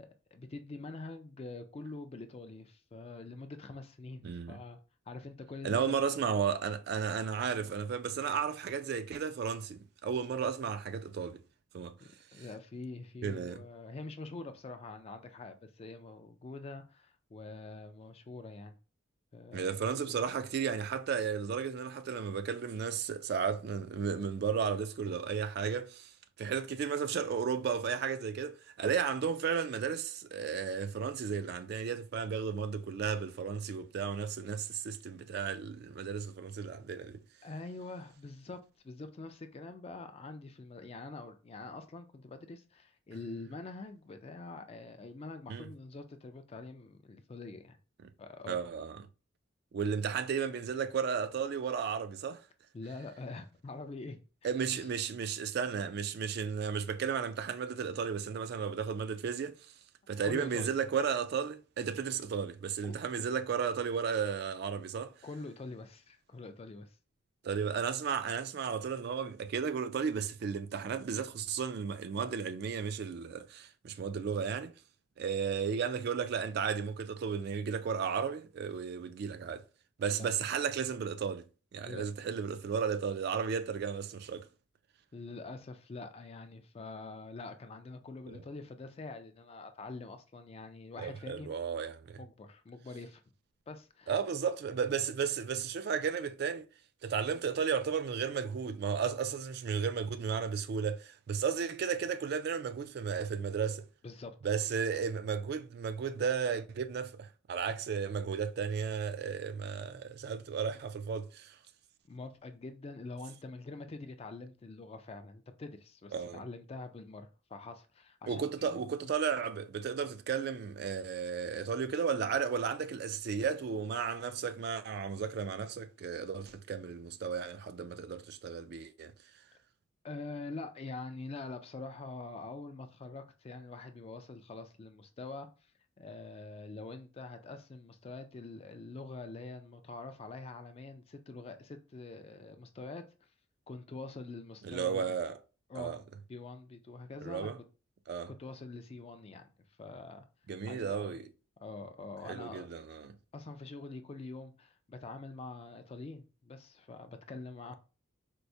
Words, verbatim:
بتدي منهج كله بالإيطالي فلمدة خمس سنين. امم فعارف انت كل انا اول مره اسمع هو انا انا انا عارف انا فاهم، بس انا اعرف حاجات زي كده فرنسي، اول مره اسمع عن حاجات ايطالي. فما لا، في في هنا يعني. هي مش مشهورة بصراحة، عن- عندك حق، بس هي موجودة ومشهورة يعني. يعني ف- فرنسا بصراحه كتير يعني، حتى يعني لدرجه ان انا حتى لما بكلم ناس ساعات من, من بره على ديسكورد او اي حاجه في حتت كتير مثلا في شرق اوروبا او في اي حاجه زي كده، الاقي عندهم فعلا مدارس آه، فرنسي زي اللي عندنا ديت، فعلا بياخدوا المواد كلها بالفرنسي وبتاع، ونفس نفس السيستم بتاع المدارس الفرنسي اللي عندنا دي. ايوه بالظبط بالظبط، نفس الكلام بقى عندي في الم... يعني انا أقول... يعني انا اصلا كنت بدرس المنهج بتاع آه، المنهج محطوط مم. من وزارة التربية والتعليم الإيطالية يعني. فا اه آه. والامتحان تقريبا بينزل لك ورقه ايطالي وورقه عربي، صح؟ لا لا عربي ايه؟ مش مش مش استنى، مش مش إن- مش بتكلم عن امتحان ماده الايطالي بس. انت مثلا لو بتاخد ماده فيزياء فتقريبا كله بينزل إيطالي. لك ورقه ايطالي، انت بتدرس ايطالي بس ك- الامتحان بينزل لك ورقه ايطالي وورقه عربي، صح؟ كله إيطالي بس، كله إيطالي بس. طيب انا اسمع انا اسمع على طول ان هو بيبقى كده كله ايطالي، بس في الامتحانات بالذات خصوصا الم- المواد العلميه، مش ال... مش مواد اللغه يعني. آه، يجي عندك يقول لك لا انت عادي ممكن تطلب ان يجي لك ورقه عربي آه، و- وتجي لك عادي. بس لا بس حلك لازم بالايطالي، يعني لا لازم تحل بال- في الورقه الايطالي، العربي هي ترجمه بس مش اكتر. للأسف لا يعني، فلا كان عندنا كله بالإيطالي، فده ساعد إن أنا أتعلم أصلا يعني. طب الواحد حلو، فاهم، اه يعني. مجبر مجبر يفهم بس. اه بالظبط، ب- بس بس بس شوف على الجانب التاني، انت اتعلمت ايطالي يعتبر من غير مجهود، ما هو أص- اصلا مش من غير مجهود بمعنى بسهوله، بس قصدي كده كده كلنا بنعمل مجهود في م- في المدرسه. بالظبط. بس آه، مجهود مجهود ده جيب نفع، على عكس مجهودات تانية آه، ما ساعات بتبقى رايحة في الفاضي. موافقك جدا، لو انت من غير ما تدري اتعلمت اللغة فعلا، انت بتدرس بس اه اتعلمتها بالمرة فحصل. عشان وكنت ط- كده وكنت طالع ب- بتقدر تتكلم آه، ايطالي وكده، ولا عارف، ولا عندك الاساسيات ومع نفسك مع مذاكرة مع نفسك آه، قدرت تكمل المستوى يعني لحد ما تقدر تشتغل بيه يعني. أه لا يعني، لا لا بصراحة، أول ما اتخرجت يعني الواحد بيبقى واصل خلاص للمستوى. أه لو أنت هتقسم مستويات ال- اللغة اللي هي المتعارف عليها عالميا، ست لغات، ست آه، مستويات. كنت واصل اللي هو للمستوى اه اه بي واحد بي اتنين هكذا. الرابع. كنت اه كنت واصل ل سي واحد يعني. ف جميل عايز أقول قوي. اه اه حلو أنا جدا اه. أصلا في شغلي كل يوم بتعامل مع إيطاليين بس، فبتكلم معاهم.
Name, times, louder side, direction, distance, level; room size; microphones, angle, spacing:
voice 1, 0.0-4.8 5.1-6.0 12.0-18.8 19.3-20.2 37.4-38.6 38.8-47.8 48.2-48.6 52.7-54.5 60.2-60.7 62.8-63.4 65.2-67.0 80.0-80.3 81.9-82.0 85.1-91.5 92.2-93.2 93.7-94.2 104.0-104.3 104.6-104.7 112.1-119.1 130.0-135.7 136.0-143.0 143.7-145.1 145.7-146.0 146.3-147.5 148.3-149.5 149.8-150.2 150.7-151.2 151.6-152.7 153.3-157.7, left 3 dB, 30° left, 0.3 m, -45 dB
voice 2, 4.2-4.6 5.6-11.4 11.7-11.9 12.4-12.5 13.2-13.6 19.5-26.1 26.4-37.2 45.5-45.7 48.0-48.1 48.5-49.1 49.7-52.4 54.4-59.5 60.1-65.1 67.4-74.7 75.2-79.6 80.0-81.4 81.7-84.5 88.3-88.4 91.0-92.2 94.1-96.7 97.0-103.8 104.4-111.6 116.1-116.4 118.3-129.1 144.6-145.3 145.8-146.0 147.2-147.6 148.1-148.3 150.5-151.3 152.2-153.1, right 6 dB, 50° right, 0.3 m, -34 dB
4.5 x 2.0 x 2.6 m
head